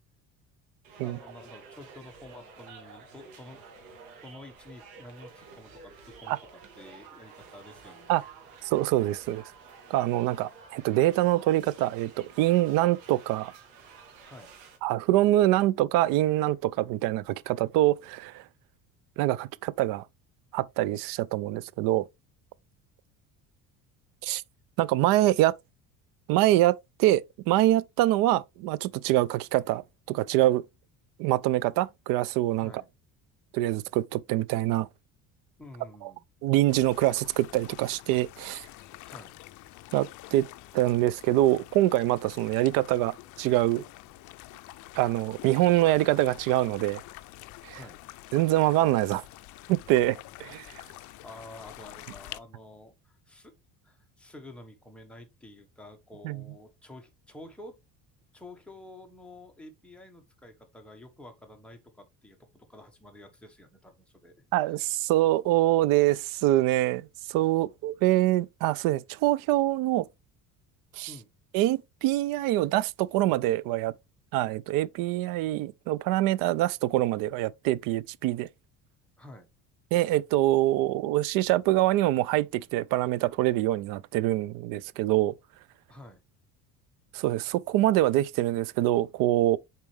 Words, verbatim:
うん、話す調教のフォーマットにそそのその位置に何を突っ込むとか突っ込むとかってやり方ですよね。あ、そうそうですそうです。あのなんかえっとデータの取り方えっと in なんとか、はい、あ from なんとか in なんとかみたいな書き方となんか書き方があったりしたと思うんですけど、なんか前や前やって前やったのはまあちょっと違う書き方とか違うまとめ方、クラスをなんか、はい、とりあえず作っとってみたいな、うん、臨時のクラス作ったりとかしてやってたんですけど、今回またそのやり方が違う、あの見本のやり方が違うので、はい、全然わかんないぞってああ、あのす、すぐ飲み込めないっていうか、こう帳票帳票の エーピーアイ の使い方がよくわからないとかっていうところから始まるやつですよね、多分それ。あ、そうですね。それ、あ、そうです。帳票の エーピーアイ を出すところまではや、あ、えっと、エーピーアイ のパラメータ出すところまではやって、ピーエイチピー で。はい。で、えっと、C シャープ側にももう入ってきてパラメータ取れるようになってるんですけど、はい。そうです。そこまではできてるんですけど、こ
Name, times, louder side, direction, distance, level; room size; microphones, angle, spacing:
sound 1, 0.8-14.8, right 5 dB, 85° right, 2.2 m, -50 dB
voice 1, 1.0-3.9 4.2-6.4 6.8-8.3 14.2-14.5 32.6-32.9 35.6-36.2 39.0-39.3 47.7-48.0 51.2-53.5 53.8-57.8 58.3-64.3 64.6-64.8 71.1-71.3 79.2-79.5 85.9-86.2, left 1 dB, 5° left, 1.1 m, -49 dB
voice 2, 8.6-9.4 9.9-13.5 14.8-18.4 19.2-20.0 20.5-22.0 24.2-24.4 24.8-25.5 26.3-29.8 30.1-30.6 31.2-32.7 33.5-34.9 36.0-36.1 36.4-38.7 39.9-40.5 40.7-43.8 45.0-47.0 47.6-47.8 48.3-49.2 49.7-50.8 56.2-56.4 64.5-70.1 70.9-71.1 71.5-73.9 74.3-78.5 79.9-85.3 87.1-89.6, right 15 dB, 70° right, 0.5 m, -25 dB
sound 2, 36.7-52.4, left 16 dB, 60° left, 0.5 m, -47 dB
7.0 x 4.4 x 3.2 m
cardioid pair, 155°, 35 cm